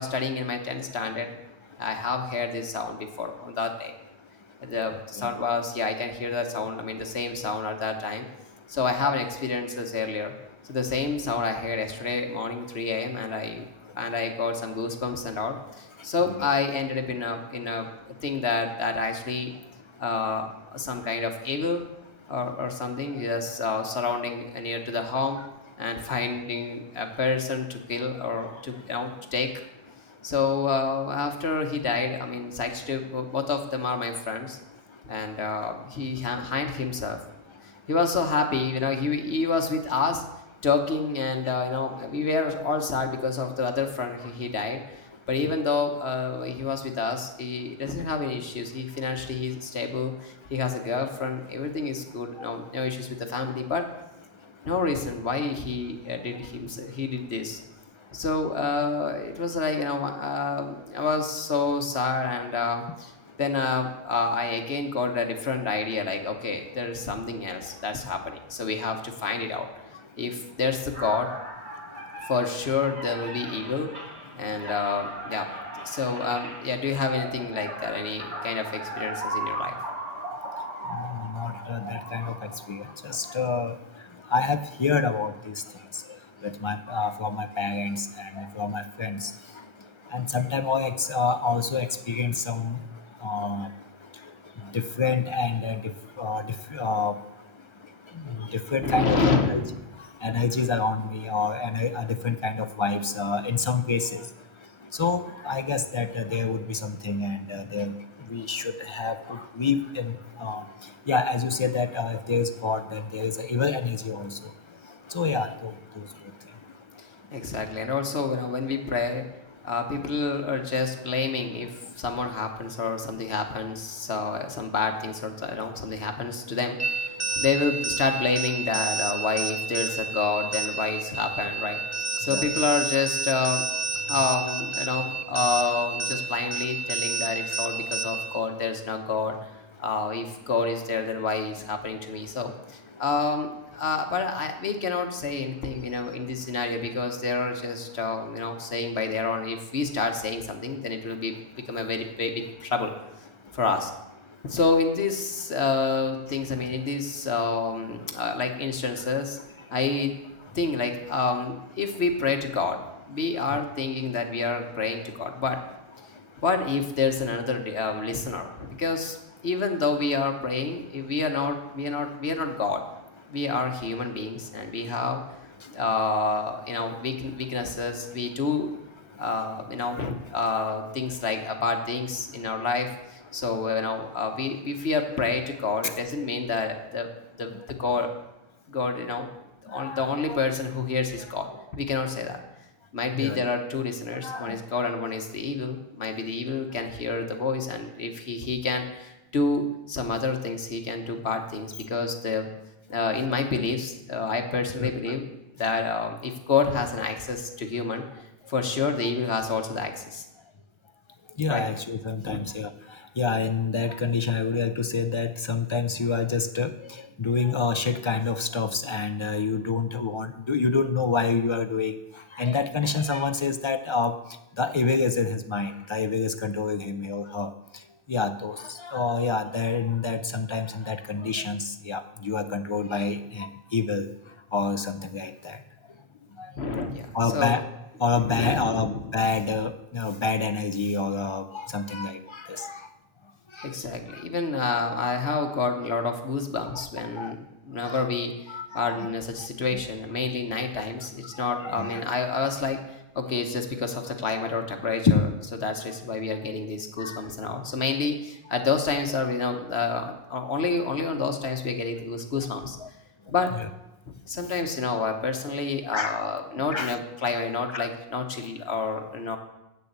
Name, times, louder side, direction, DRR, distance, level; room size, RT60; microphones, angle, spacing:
voice 1, 0.0-1.4 1.8-4.0 4.6-8.3 8.7-10.3 10.7-13.6 13.9-17.9 18.2-19.5 20.0-21.8 22.3-25.4 25.8-29.5 30.2-34.6 35.0-37.2 37.9-40.2 40.6-45.0 45.3-53.9 54.6-57.6 58.1-63.1 63.4-69.7 70.2-71.3 72.3-73.9 74.3-75.5 75.7-79.8 98.8-99.8 117.0-119.3 119.6-127.1 127.4-131.8 132.2-133.7 134.1-139.5 139.8-151.4 151.7-152.9 153.5-153.9 154.4-159.4 159.7-160.1 160.5-165.6 166.4-169.2 169.4-172.8 173.3-175.2 175.7-178.7 179.2-187.1 187.3-188.1 188.7-189.3 189.6-192.4 192.9-202.5 202.9-208.0 208.5-210.2 211.5-211.7 212.2-212.4 236.6-237.6 237.9-239.3 243.6-262.8 263.3-263.5 264.1-269.4, left 4 dB, 90° left, 5 dB, 1.4 m, -28 dB
sound 1, 70.9-83.2, right 1 dB, 50° right, 2.2 m, -37 dB
voice 2, 81.1-83.8 84.3-85.5 86.4-89.3 90.1-92.8 93.2-93.7 94.7-95.9 96.2-96.5 96.7-97.2 98.2-99.2 99.5-99.6 100.2-104.2 105.0-107.9 108.3-110.6 111.1-114.3 115.1-116.0 132.3-132.5 153.7-153.8 163.5-163.6 189.7-190.4 193.2-193.4 194.2-194.6 204.8-204.9 211.4-212.7 213.2-216.7 217.2-221.9 222.4-224.1 224.6-227.5 228.1-228.6 228.8-233.5 233.7-234.1 234.5-235.6 236.4-236.5 237.1-237.6 238.0-242.8 243.6-243.7 246.7-246.8 247.2-247.3 247.8-248.0 248.5-249.0 249.7-249.8 251.6-252.0 257.0-257.2 263.5-263.7 265.9-266.2 266.7-266.9 267.7-267.9, left 5 dB, 45° left, 10 dB, 0.3 m, -27 dB
sound 2, 126.8-138.4, right 4 dB, 20° right, 0.6 m, -30 dB
7.7 x 6.8 x 8.1 m, 0.92 s
omnidirectional pair, 1.1 m